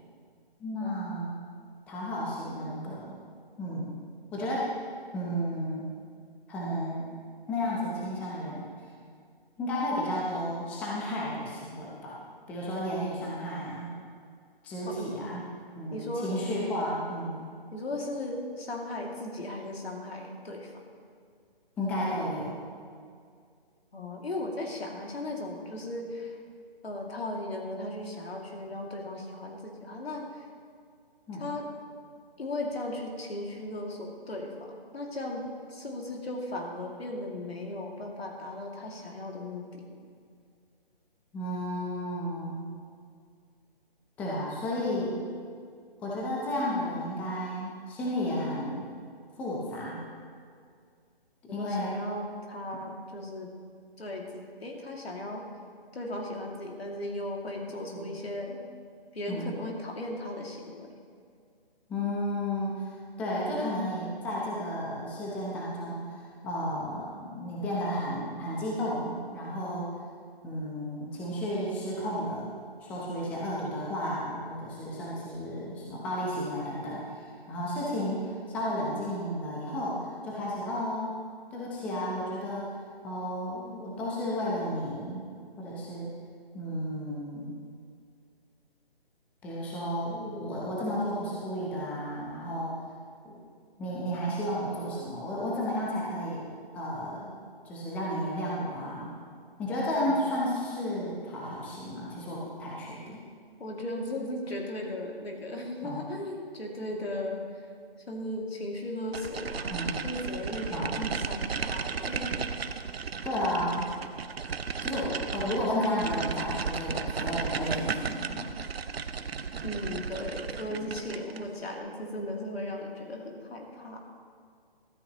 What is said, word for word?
那讨好型人格，嗯，我觉得，嗯，可能那样子倾向的人，应该会比较多伤害的行为吧，比如说言语伤害啊、肢体啊，嗯、你说情绪化，嗯，你说是伤害自己还是伤害对方？应该都有。哦，因为我在想啊，像那种就是。呃，讨好型人格，他去想要去让对方喜欢自己的话，那他因为这样去情绪勒索对方，那这样是不是就反而变得没有办法达到他想要的目的？嗯，对啊，所以我觉得这样的人应该心里也很复杂，因为想要他就是对自，诶，他想要。对方喜欢自己，但是又会做出一些别人可能会讨厌他的行为。嗯，对，就可能你在这个事件当中，呃，你变得很很激动，然后嗯，情绪失控的说出一些恶毒的话，或者是甚至什么暴力行为等等，然后事情稍微冷静了以后，就开始哦，对不起啊，我觉得哦，我都是为了你。或者是，嗯，比如说我我这么做不是故意的啊，然后你你还希望我做什么？我我怎么样才可以呃，就是让你原谅我啊？你觉得这样算是讨好型吗？其实我不太确定。我觉得这是绝对的那个，哦、绝对的，像是情绪勒索，就是怎么去保护他。对啊。我如果问这样的人，我会觉得，嗯，对，就是亲人或家人，这真的是会让你觉得很害怕。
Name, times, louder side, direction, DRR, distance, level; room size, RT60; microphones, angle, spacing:
voice 1, 0.6-1.3 1.9-3.1 3.6-4.0 4.3-4.7 5.1-5.9 6.5-7.1 7.5-8.9 9.6-12.1 12.5-13.9 14.6-15.4 15.7-17.4 21.8-22.6 31.3-31.4 41.3-42.7 44.2-45.2 46.0-48.9 49.4-50.0 51.5-51.9 57.9-58.1 59.3-59.5 61.9-62.9 63.2-70.0 70.4-72.5 72.8-81.2 81.5-82.7 83.0-85.2 85.6-86.1 86.5-87.5 89.4-92.7 93.2-93.4 93.8-96.4 96.7-97.4 97.6-99.1 99.6-103.2 105.8-106.0 109.7-109.9 110.7-110.9 113.2-113.9 114.8-118.5 120.7-120.8, equal, 5° left, -5 dB, 0.8 m, -32 dB
voice 2, 14.9-15.4 15.9-16.3 17.7-20.7 23.9-26.4 26.8-30.5 31.4-31.7 32.4-39.9 51.5-53.5 54.0-55.4 55.9-58.6 59.1-60.9 100.0-100.2 103.6-107.7 108.1-112.5 119.6-124.0, left 1 dB, 80° left, 0 dB, 2.5 m, -37 dB
sound 1, 109.1-121.5, right 6 dB, 80° right, 0.7 m, -35 dB
13.5 x 13.0 x 3.0 m, 2.2 s
hypercardioid pair, 155°, 30 cm